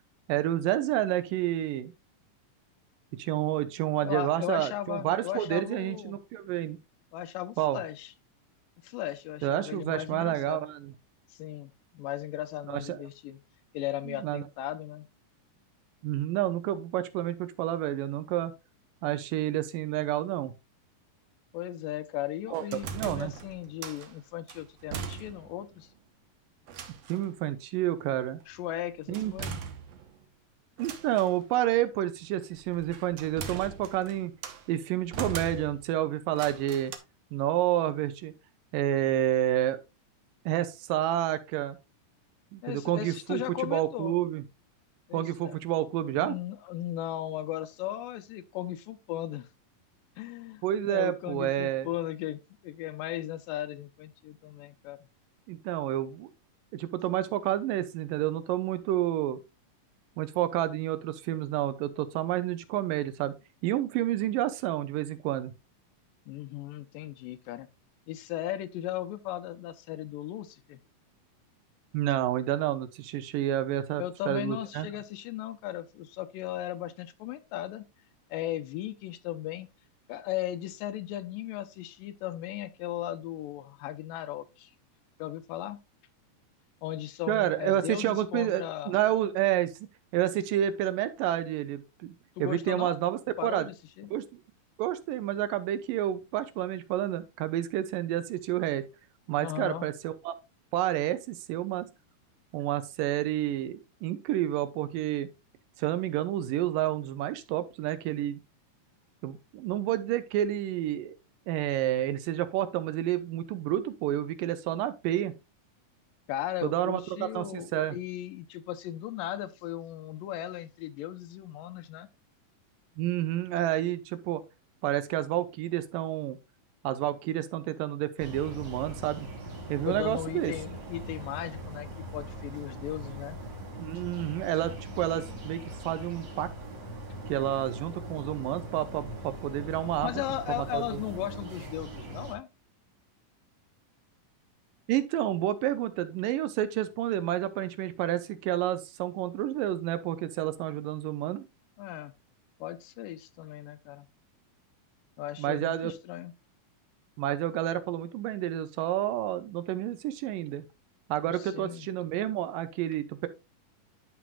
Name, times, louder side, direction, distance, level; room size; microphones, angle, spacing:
voice 1, 0.3-1.9 3.1-6.8 7.6-7.8 9.4-10.9 12.7-13.0 14.1-14.4 16.0-18.5 19.0-20.5 22.5-22.6 22.9-23.3 27.1-28.4 29.1-29.3 30.8-34.3 34.7-36.9 37.3-38.3 38.7-39.8 40.5-41.8 42.5-44.4 45.1-46.4 50.6-51.9 55.5-56.3 56.7-59.4 60.2-63.3 63.6-65.5 71.9-74.9 87.3-89.7 90.1-93.7 94.1-94.4 94.8-98.9 99.3-100.3 100.7-101.9 102.5-105.3 105.8-108.4 109.2-111.2 111.5-115.4 116.6-118.0 123.0-124.4 124.8-126.4 126.8-129.3 129.7-130.5 133.8-136.5 137.3-140.2 140.6-141.0 144.9-151.4 155.4-155.9 157.2-160.7 161.1-163.3, right 13 dB, 85° right, 2.4 m, -29 dB
voice 2, 4.0-6.2 7.1-8.1 8.8-10.7 11.3-13.4 13.7-15.1 21.5-25.9 28.5-29.6 42.6-44.2 45.1-45.6 46.2-49.5 50.2-50.6 50.9-55.0 66.3-67.7 68.1-70.8 74.0-77.8 78.3-79.7 80.1-84.8 85.2-85.8 86.8-89.0 92.4-93.0 93.4-94.1 99.4-99.9 116.3-122.1 129.9-133.4 140.0-142.5 151.8-152.1 152.6-154.1 155.2-156.3 161.3-161.9, left 13 dB, 90° left, 2.3 m, -37 dB
sound 1, 22.5-24.1 24.5-25.6 25.9-26.0 26.7-27.3 29.1-30.2 30.8-31.4 32.5-34.7 35.1-36.0 36.3-37.0, right 6 dB, 65° right, 1.8 m, -40 dB
sound 2, 128.2-142.3, right 1 dB, 40° right, 1.9 m, -41 dB
11.0 x 6.1 x 2.3 m
omnidirectional pair, 3.9 m